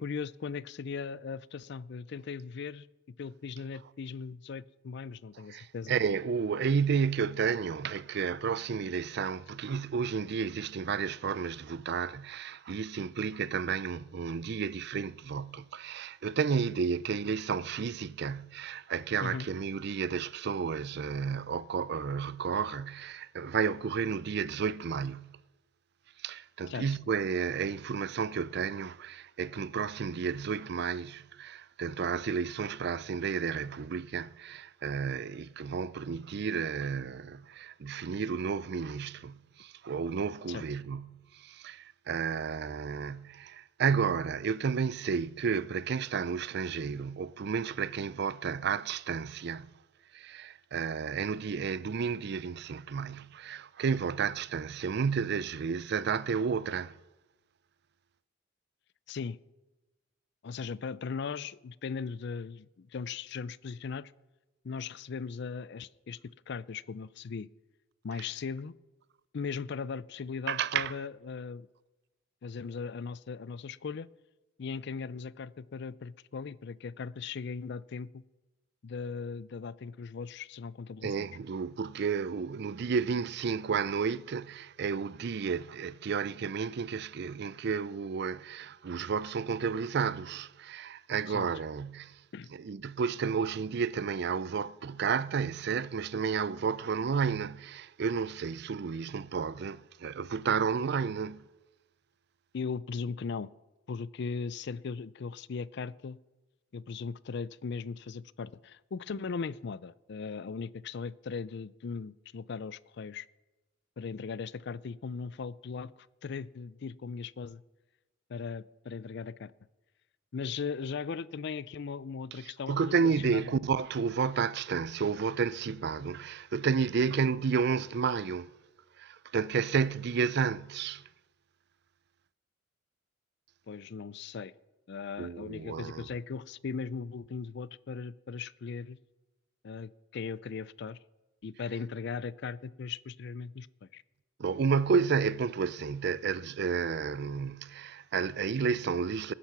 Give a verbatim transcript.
Curioso de quando é que seria a votação. Eu tentei ver e pelo que diz na net diz-me dezoito de maio, mas não tenho a certeza. É, o, a ideia que eu tenho é que a próxima eleição, porque isso, hoje em dia existem várias formas de votar e isso implica também um, um dia diferente de voto. Eu tenho a ideia que a eleição física, aquela uhum. que a maioria das pessoas uh, uh, recorre, vai ocorrer no dia dezoito de maio. Portanto, é. isso é a informação que eu tenho, é que no próximo dia dezoito de maio, portanto, há as eleições para a Assembleia da República uh, e que vão permitir uh, definir o novo ministro, ou o novo governo. Uh, agora, eu também sei que para quem está no estrangeiro, ou pelo menos para quem vota à distância, uh, é, no dia, é domingo, dia vinte e cinco de maio. Quem vota à distância, muitas das vezes, a data é outra. Sim. Ou seja, para, para nós, dependendo de, de onde estejamos posicionados, nós recebemos a, este, este tipo de cartas, como eu recebi mais cedo, mesmo para dar possibilidade para uh, fazermos a, a, nossa, a nossa escolha e encaminharmos a carta para, para Portugal e para que a carta chegue ainda a tempo da, da data em que os votos serão contabilizados. É, do, porque o, no dia vinte e cinco à noite é o dia, teoricamente, em que, as, em que o, os votos são contabilizados. Agora, e depois também, hoje em dia também há o voto por carta, é certo, mas também há o voto online. Eu não sei se o Luís não pode uh, votar online. Eu presumo que não, porque sempre que eu, que eu recebi a carta, eu presumo que terei de, mesmo de fazer por carta. O que também não me incomoda. Uh, a única questão é que terei de, de me deslocar aos Correios para entregar esta carta e, como não falo polaco, terei de, de ir com a minha esposa para, para entregar a carta. Mas uh, já agora também aqui uma, uma outra questão. Porque eu tenho a ideia que o voto, o voto à distância, ou o voto antecipado, eu tenho a ideia que é no dia onze de maio. Portanto, que é sete dias antes. Pois não sei. Uh, a única coisa que eu sei é que eu recebi mesmo o boletim de voto para, para escolher uh, quem eu queria votar e para entregar a carta depois, posteriormente nos Correios. Bom, uma coisa é ponto assente. A, a, a, a eleição legislativa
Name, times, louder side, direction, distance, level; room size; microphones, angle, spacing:
voice 1, 0.0-2.9 3.2-5.9 19.2-19.5 26.7-26.9 40.5-40.6 59.1-59.4 60.4-64.1 64.6-66.2 66.5-67.5 68.0-68.7 69.3-71.7 72.4-74.1 74.6-78.2 78.8-81.3 91.3-91.5 92.3-92.5 102.5-103.5 103.9-106.2 106.7-113.3 114.0-117.6 118.3-119.5 120.3-123.5 133.7-134.5 134.9-139.0 139.6-141.0 141.4-144.0, left 5 dB, 60° left, 0.4 m, -38 dB
voice 2, 5.5-25.4 26.2-49.7 50.1-57.0 70.5-70.9 81.0-92.2 92.5-101.4 122.7-128.5 129.0-131.0 135.2-136.1 144.4-149.3, right 6 dB, 60° right, 0.4 m, -31 dB
19.5 x 10.0 x 6.0 m
head